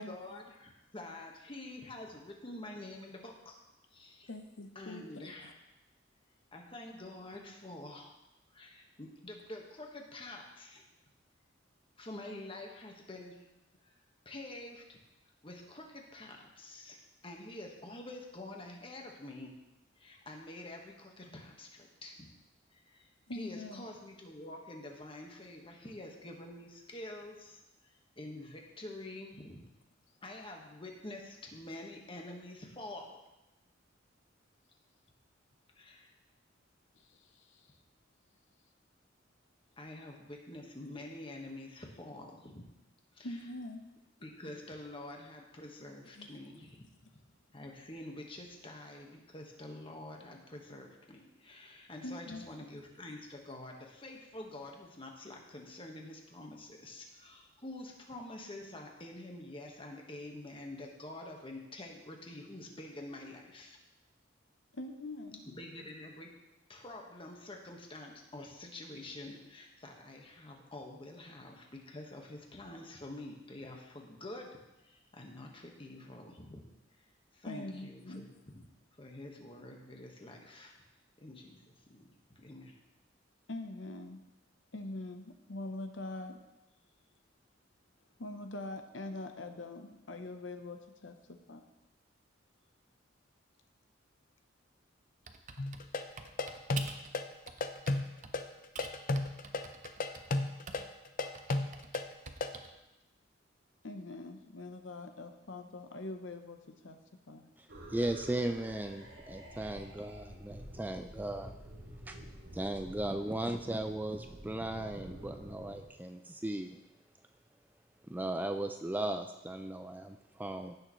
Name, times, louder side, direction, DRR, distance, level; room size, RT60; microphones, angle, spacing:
voice 1, 0.0-3.6 3.9-4.3 4.7-5.5 6.5-8.1 8.5-10.8 12.0-13.4 13.8-13.9 14.2-15.0 15.4-19.5 20.0-22.3 22.7-29.6 30.2-33.2 35.8-36.1 39.8-42.7 43.1-43.4 44.2-46.9 47.5-63.8 65.4-66.3 66.7-74.6 74.8-76.6 77.3-78.6 79.0-80.7 81.2-82.1 82.3-82.8, left 1 dB, 30° left, 1 dB, 1.4 m, -47 dB
voice 2, 4.3-5.5 23.3-23.9 37.0-37.7 43.2-43.9 46.2-46.3 52.0-52.5 64.7-65.4 77.5-78.3 83.5-84.2 84.7-86.4 88.2-91.7 103.8-107.0 107.3-107.5, left 2 dB, 80° left, 6 dB, 0.9 m, -43 dB
Typing, 95.3-97.1 97.5-98.4 98.7-101.0 101.3-102.8, right 5 dB, 40° right, 0.7 m, -47 dB
sound 1, 95.6-102.6, left 2 dB, 45° left, 0.6 m, -33 dB
sound 2, 107.7-115.9, equal, 90° right, 2.9 m, -49 dB
voice 3, 107.9-111.5 112.1-112.2 112.5-116.8 118.1-120.7, right 1 dB, 10° right, 6 dB, 0.4 m, -37 dB
16.0 x 6.5 x 3.1 m, 0.97 s
head